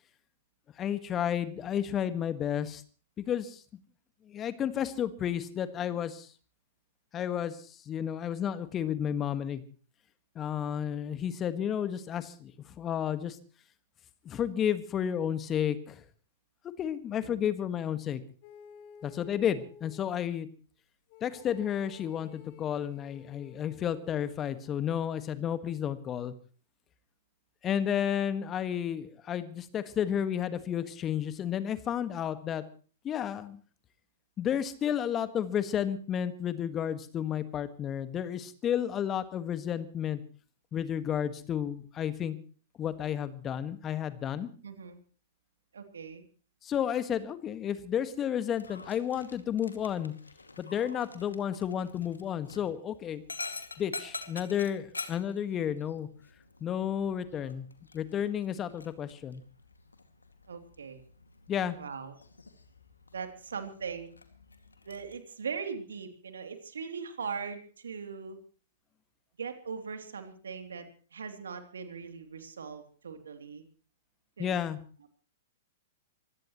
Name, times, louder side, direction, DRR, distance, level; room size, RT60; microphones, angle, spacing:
voice 1, 0.8-2.8 3.2-3.6 4.3-6.3 7.1-9.6 10.4-12.5 12.8-13.4 14.3-16.0 16.8-18.2 19.0-20.5 21.2-26.3 27.6-32.6 33.0-33.6 34.4-40.2 40.7-42.4 42.8-44.5 46.6-50.1 50.6-53.2 53.8-56.1 56.6-57.7 57.9-59.4 61.5-61.8 74.4-74.8, left 9 dB, 25° left, 11 dB, 1.7 m, -32 dB
sound 1, 18.4-20.1 21.1-24.7, left 6 dB, 45° left, 2.5 m, -53 dB
voice 2, 44.6-45.0 45.7-46.3 60.5-61.0 61.8-62.2 63.1-64.1 64.8-68.4 69.4-70.9 71.1-73.6 74.4-74.5, right 6 dB, 75° right, 6 dB, 3.1 m, -40 dB
Dog, 48.5-65.1, left 3 dB, 85° left, 2.3 m, -47 dB
25.0 x 16.5 x 3.1 m, 0.40 s
figure-of-eight pair, 110°, 0 cm